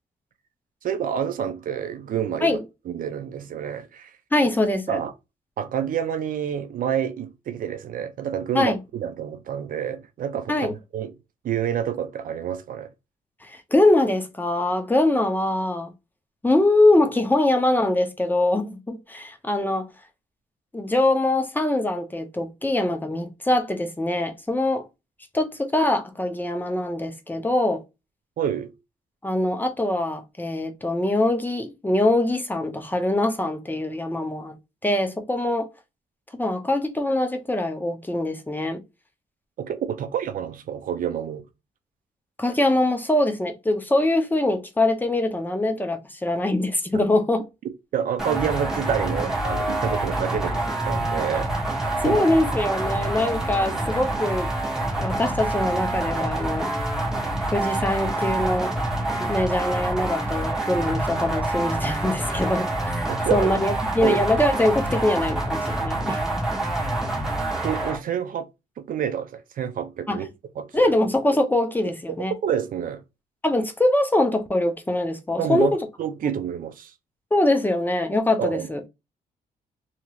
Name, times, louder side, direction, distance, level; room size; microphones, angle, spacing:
voice 1, 0.8-2.6 2.9-4.2 4.9-5.1 5.6-11.1 11.4-12.9 28.4-28.7 39.6-41.4 47.9-52.2 63.1-63.5 64.0-64.2 65.9-66.0 67.6-68.5 68.8-70.3 70.6-70.8 72.4-73.0 75.4-76.9 78.4-78.7, right 9 dB, 65° right, 0.5 m, -28 dB
voice 2, 4.3-5.0 8.5-8.8 10.5-10.7 13.4-15.9 16.4-19.9 20.7-24.9 25.3-27.8 29.2-34.5 34.8-35.7 36.4-38.8 42.4-47.4 52.0-54.5 55.0-56.7 57.5-58.7 59.3-63.0 63.3-66.2 70.1-70.2 70.7-72.3 73.4-75.7 77.3-78.9, left 1 dB, 10° left, 0.6 m, -23 dB
sound 1, 48.2-68.0, right 2 dB, 5° right, 1.0 m, -26 dB
2.9 x 2.9 x 2.3 m
cardioid pair, 100°, 16 cm